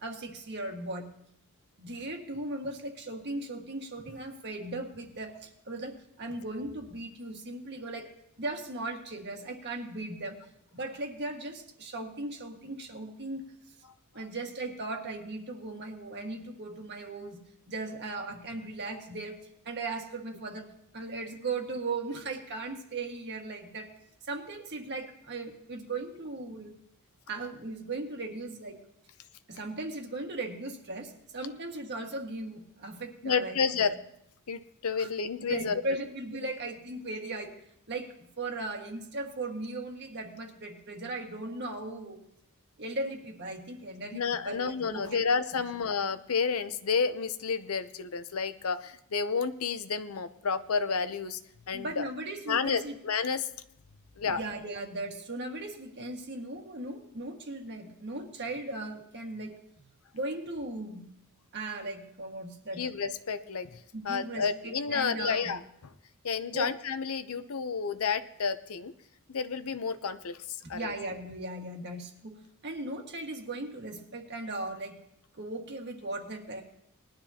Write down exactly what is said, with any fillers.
of six-year-old boy. They two members like shouting, shouting, shouting. I'm fed up with them. I was like, I'm going to beat you. Simply go like they are small children. I can't beat them. But like they are just shouting, shouting, shouting. And just I thought I need to go my home. I need to go to my house. Just uh, I can relax there. And I asked my father, "Uh, let's go to home. I can't stay here like that. Sometimes it like I, it's going to uh, it's going to reduce like sometimes it's going to reduce stress. Sometimes it's also give affect uh, Blood like pressure. It will increase blood our blood. pressure will be like I think very high. Like for a youngster, for me only that much blood pressure. I don't know how elderly people. I think elderly No, people no, no, no. There are some uh, parents they mislead their children. Like uh, they won't teach them uh, proper values and but uh, nowadays we can manners. see Manners. Yeah, yeah, yeah, that's true. Nowadays we can see no, no, no children, like no child uh, can like going to uh, like uh, what's give that? respect. Like uh, Give uh, respect in uh, and uh, yeah, yeah, in yeah, joint family, due to that uh, thing, there will be more conflicts yeah, arise. yeah, yeah, yeah, that's true. And no child is going to respect and uh, like go okay with what their parent.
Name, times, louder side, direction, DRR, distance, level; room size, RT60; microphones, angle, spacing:
voice 1, 0.0-1.1 1.8-8.1 8.4-10.4 10.7-13.4 14.1-17.4 17.7-19.4 19.7-20.7 20.9-23.9 24.3-26.8 27.3-28.8 29.5-33.9 35.0-35.1 35.5-37.5 37.9-38.1 38.4-42.2 42.8-45.6 51.7-53.0 54.3-59.5 60.1-61.0 61.5-62.9 63.9-65.5 66.5-66.7 70.7-72.4 72.6-75.0 75.4-76.6, right 2 dB, 50° right, 3 dB, 1.8 m, -37 dB
voice 2, 33.2-33.9 34.5-35.8 44.1-51.4 51.7-52.0 52.5-53.5 54.2-54.4 62.8-63.7 64.0-65.6 66.2-68.9 69.3-70.4 70.7-70.9, left 5 dB, 70° left, 11 dB, 0.7 m, -30 dB
20.0 x 12.0 x 2.9 m, 0.76 s
head